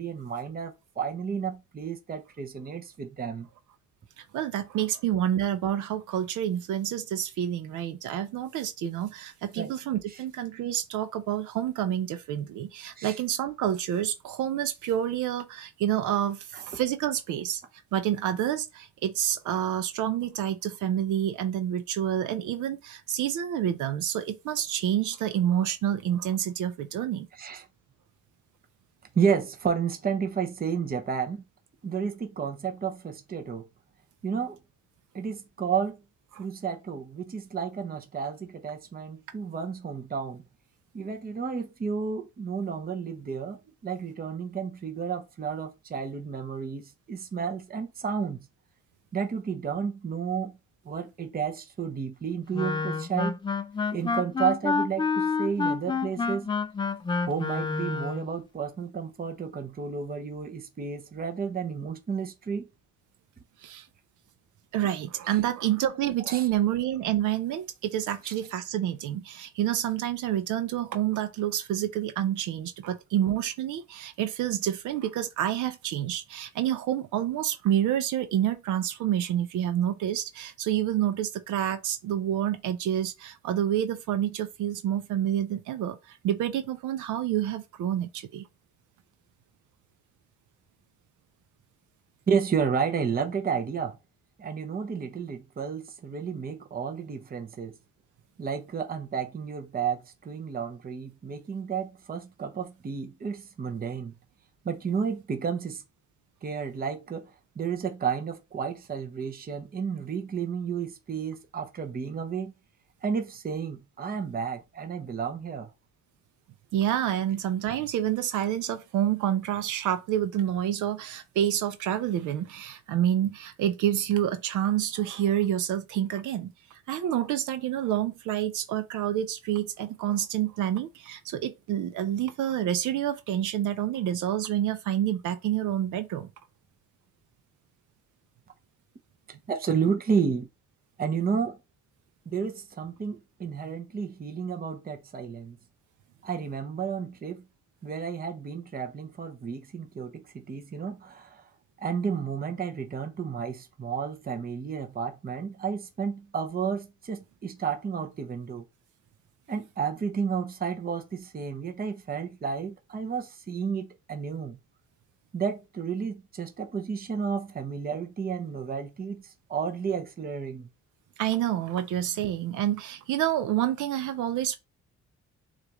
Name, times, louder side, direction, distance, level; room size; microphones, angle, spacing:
voice 1, 0.0-3.5 9.6-9.7 10.1-10.2 13.0-13.2 16.5-16.6 27.3-27.7 29.1-31.4 31.8-33.6 34.2-34.6 35.1-36.0 36.4-40.4 40.9-48.4 49.1-50.5 50.8-53.4 53.9-56.5 57.2-62.7 65.3-65.4 66.3-66.5 68.2-68.3 92.3-94.0 94.4-97.8 98.4-104.1 104.6-105.8 106.4-112.5 113.0-115.7 139.5-140.5 141.0-141.6 142.3-145.6 146.2-147.4 147.8-151.4 151.8-158.6 159.5-164.6 165.3-170.7, right 6 dB, 30° right, 0.8 m, -31 dB
voice 2, 4.2-17.6 17.9-27.3 36.4-36.5 63.6-63.9 64.7-88.5 116.7-136.3 171.2-174.6, right 11 dB, 75° right, 0.5 m, -28 dB
Wind instrument woodwind instrument, 52.5-58.3, left 4 dB, 15° left, 0.3 m, -28 dB
6.4 x 2.5 x 3.0 m
cardioid pair, 90°, 30 cm